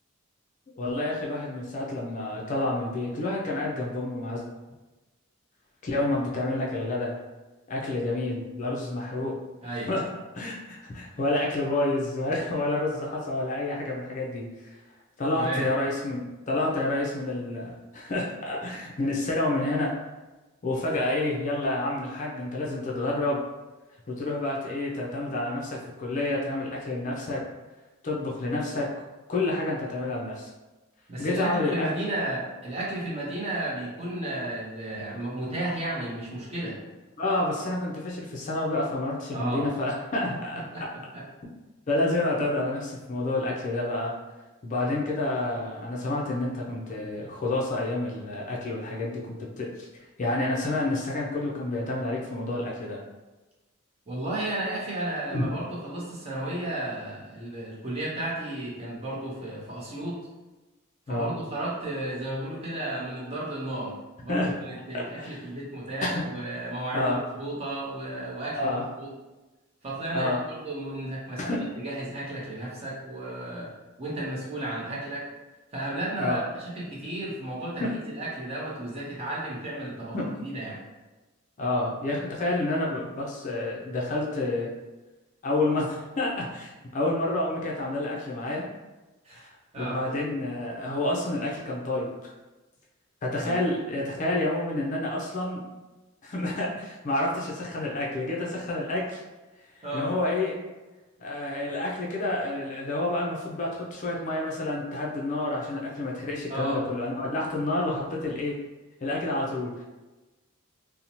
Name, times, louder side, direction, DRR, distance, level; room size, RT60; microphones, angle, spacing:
voice 1, 0.8-4.4 5.8-7.1 7.7-9.4 9.9-10.1 10.3-14.8 15.2-19.9 20.6-23.4 24.1-27.4 28.0-28.9 29.3-30.5 31.2-31.9 37.2-40.6 41.9-44.1 44.6-53.0 55.3-55.5 61.1-61.3 64.3-64.6 64.9-65.5 66.0-66.2 66.9-67.2 68.6-68.9 70.1-70.4 71.4-71.7 76.2-76.4 77.8-77.9 80.1-80.3 81.6-84.7 85.4-88.7 89.3-89.4 89.8-92.3 93.2-95.7 96.2-99.2 99.7-100.6 101.2-108.5 109.0-109.8, left 2 dB, 35° left, -2 dB, 0.4 m, -29 dB
voice 2, 15.3-15.7 31.1-36.8 39.3-39.6 40.6-41.2 54.1-60.2 61.1-64.0 64.2-69.1 69.8-73.7 74.0-75.3 75.7-80.8 89.2-89.5 89.7-90.0 93.4-93.6 99.8-100.1 106.5-106.8, right 1 dB, 30° right, -5 dB, 0.7 m, -33 dB
2.7 x 2.0 x 2.8 m, 1.1 s
head